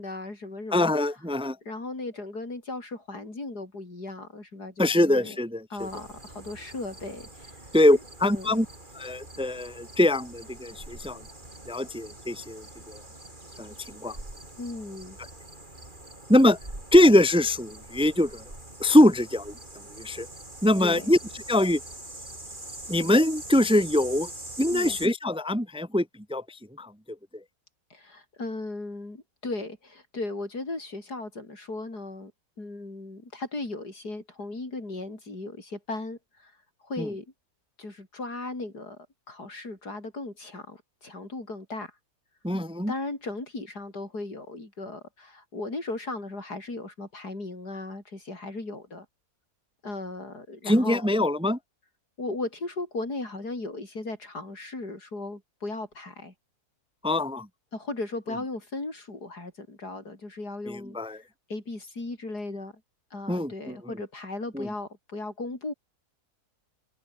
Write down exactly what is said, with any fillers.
的什么什么，嗯哼，嗯哼。然后那整个那教室环境都不一样，是吧？就啊，是的是，是的是的。啊，好多设备。对，我参观嗯。呃，呃，这样的这个学校，了解这些这个，呃，情况。嗯。对。那么这个是属于就是素质教育，等于是。那么对。应试教育你们就是有应该嗯。学校的安排会比较平衡，对不对？嗯，对，对，我觉得学校怎么说呢？嗯，它对有一些同一个年级有一些班，嗯。会就是抓那个考试抓得更强，强度更大。嗯哼。当然整体上都会有一个我那时候上的时候还是有什么排名啊，这些还是有的。呃，然今天后没有了吗？我我听说国内好像有一些在尝试说不要排。哦，呃，或者说不要嗯。用分数还是怎么着的，就是要用明白。ABC 之类的，呃，嗯，对，或嗯嗯，者排了不嗯。要不要公布。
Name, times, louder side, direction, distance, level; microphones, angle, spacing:
voice 1, 0.0-0.9 1.7-5.4 5.7-7.5 8.2-8.6 14.6-15.2 20.8-21.1 24.7-25.0 27.9-32.3 32.6-36.5 36.8-37.3 37.8-39.0 39.3-41.9 42.9-49.0 49.8-51.0 52.2-56.3 57.7-61.0 61.5-62.7 63.1-65.7, left 2 dB, 80° left, 6.4 m, -36 dB
voice 2, 0.7-1.6 4.8-5.9 7.7-8.7 8.9-11.2 11.7-13.0 13.6-14.1 16.3-16.6 16.9-18.4 18.8-19.5 20.0-20.3 20.6-21.2 21.5-21.8 22.9-24.3 24.6-26.0 26.3-26.9 37.0-37.1 42.4-42.9 50.7-51.6 57.0-57.5 60.7-61.2 63.3-63.8 64.5-64.7, left 1 dB, 5° right, 1.2 m, -23 dB
sound 1, 5.8-25.1, right 1 dB, 30° right, 4.9 m, -44 dB
omnidirectional pair, 1.7 m